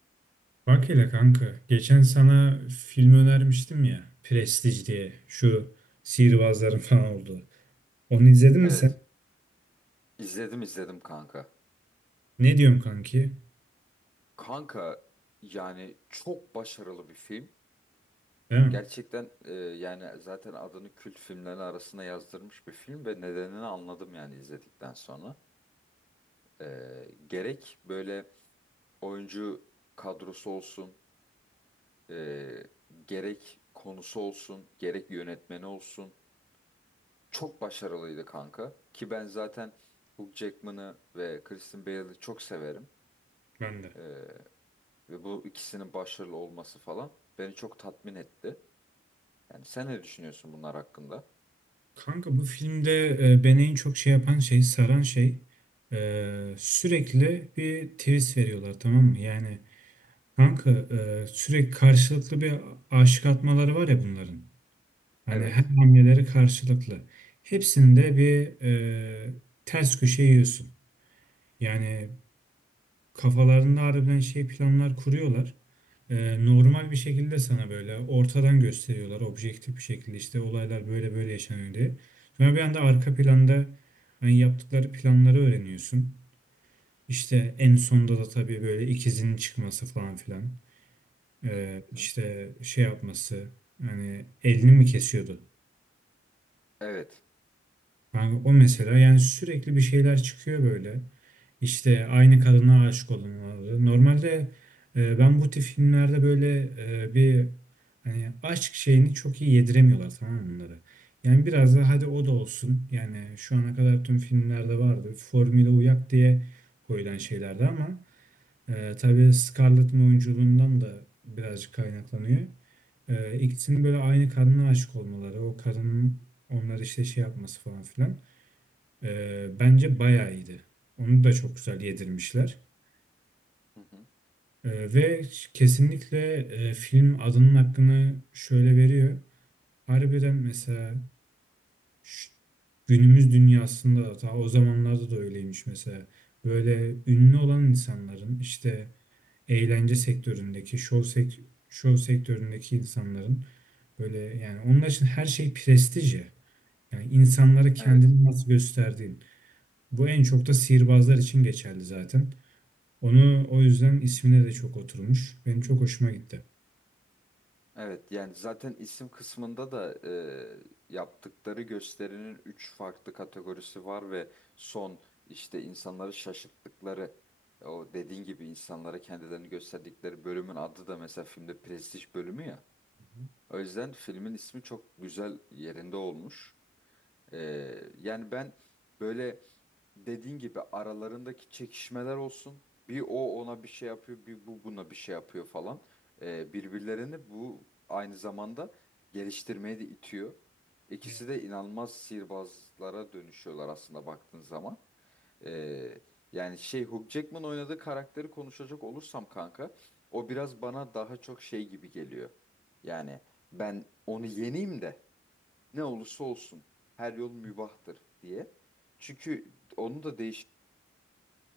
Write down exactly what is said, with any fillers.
Bak hele kanka, geçen sana film önermiştim ya, Prestige diye, şu sihirbazların falan olduğu. Onu izledin mi sen? Evet. izledim izledim kanka. Ne diyorsun kanki? Kanka yani çok başarılı bir film. Değil mi? Gerçekten e, yani zaten adını kült filmlerin arasına yazdırmış bir film ve nedenini anladım yani izledikten sonra. E, gerek böyle oyuncu kadrosu olsun, e, gerek konusu olsun, gerek yönetmeni olsun. Çok başarılıydı kanka. Ki ben zaten Hugh Jackman'ı ve Kristen Bale'ı çok severim. Ben de. Ee, ve bu ikisinin başarılı olması falan beni çok tatmin etti. Yani sen ne düşünüyorsun bunlar hakkında? Kanka bu filmde e, beni en çok şey yapan şey, saran şey e, sürekli bir twist veriyorlar, tamam mı? Yani kanka, e, sürekli karşılıklı bir aşık atmaları var ya bunların. Hani her Evet. hamleleri karşılıklı. Hepsinde bir e, ters köşe yiyorsun. Yani kafalarında harbiden şey planlar kuruyorlar. Ee, normal bir şekilde sana böyle ortadan gösteriyorlar. Objektif bir şekilde işte olaylar böyle böyle yaşanıyor diye. Sonra bir anda arka planda hani yaptıkları planları öğreniyorsun. İşte en sonda da tabii böyle ikizinin çıkması falan filan. Ee, Hı. işte şey yapması, hani elini mi kesiyordu? Evet. Yani o mesela, yani sürekli bir şeyler çıkıyor böyle. İşte aynı kadına aşık olunmaları. Normalde e, ben bu tip filmlerde böyle e, bir hani aşk şeyini çok iyi yediremiyorlar, tamam mı bunları? Yani biraz da hadi o da olsun. Yani şu ana kadar tüm filmlerde vardı. Formüle uyak diye koyulan şeylerdi ama e, tabii Scarlett'ın oyunculuğundan da birazcık kaynaklanıyor. E, ikisinin böyle aynı kadına aşık olmaları, o kadının onları işte şey yapması falan filan. Ee, bence bayağı iyiydi. Onu da çok güzel yedirmişler. Hı hı. Ee, ve kesinlikle e, film adının hakkını şöyle veriyor. Harbiden mesela ş- günümüz dünyasında da ta o zamanlarda da öyleymiş mesela. Böyle ünlü olan insanların, işte eğlence sektöründeki, şov, sek şov sektöründeki insanların böyle, yani onlar için her şey prestij ya. Yani insanlara Evet. kendini nasıl gösterdiğin. Bu en çok da sihirbazlar için geçerli zaten. Onu o yüzden ismine de çok oturmuş. Benim çok hoşuma gitti. Evet. Yani zaten isim kısmında da e, yaptıkları gösterinin üç farklı kategorisi var ve son işte insanları şaşırttıkları o dediğin gibi insanlara kendilerini gösterdikleri bölümün adı da mesela filmde Prestij bölümü ya. O yüzden filmin ismi çok güzel yerinde olmuş. Ee, yani ben böyle dediğin gibi aralarındaki çekişmeler olsun. Bir o ona bir şey yapıyor, bir bu buna bir şey yapıyor falan. Ee, birbirlerini bu aynı zamanda geliştirmeye de itiyor. İkisi de inanılmaz sihirbazlara dönüşüyorlar aslında baktığın zaman. Ee, yani şey Hugh Jackman oynadığı karakteri konuşacak olursam kanka, o biraz bana daha çok şey gibi geliyor. Yani ben onu yeneyim de ne olursa olsun her yol mübahtır diye. Çünkü onun da değişik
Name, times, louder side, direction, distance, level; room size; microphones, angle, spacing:
voice 1, 0.7-5.7 6.1-7.5 8.1-8.9 12.4-13.4 18.5-18.8 43.6-43.9 52.0-55.4 55.9-59.6 60.4-64.5 65.3-69.4 69.7-70.7 71.6-72.2 73.1-75.5 76.1-82.0 82.4-83.8 84.2-86.2 87.1-90.6 91.4-93.5 93.8-95.5 98.1-101.1 101.6-104.5 104.9-107.6 108.0-116.5 116.9-118.0 118.7-122.6 123.1-126.2 126.5-128.2 129.0-130.6 131.0-132.5 134.6-139.2 139.9-141.1 142.1-142.3 142.9-146.1 146.4-148.9 149.5-151.4 151.7-153.5 154.0-156.3 156.9-159.2 159.9-162.4 163.0-166.4 183.2-183.3, right 2 dB, 45° right, 0.6 m, -22 dB
voice 2, 10.2-11.5 14.4-15.0 15.4-17.5 18.7-25.4 26.6-28.2 29.0-29.6 30.0-30.9 32.1-36.1 37.3-39.7 40.2-42.9 43.9-44.4 45.1-47.1 47.4-48.6 49.5-51.2 65.3-65.5 91.5-91.6 91.9-92.1 96.8-97.2 133.8-134.1 157.8-158.0 167.7-170.6 170.9-175.0 175.3-176.5 176.8-177.1 177.6-182.6 183.5-186.5 187.3-188.5 189.0-189.5 190.0-192.6 192.9-195.8 196.2-197.6 197.9-198.7 199.1-200.3 200.9-204.8 205.4-206.0 206.3-212.3 212.8-213.2 213.5-215.0 215.7-216.6 217.0-218.5 219.0-220.4, equal, 5° left, 0.8 m, -40 dB
21.5 x 11.0 x 2.7 m
head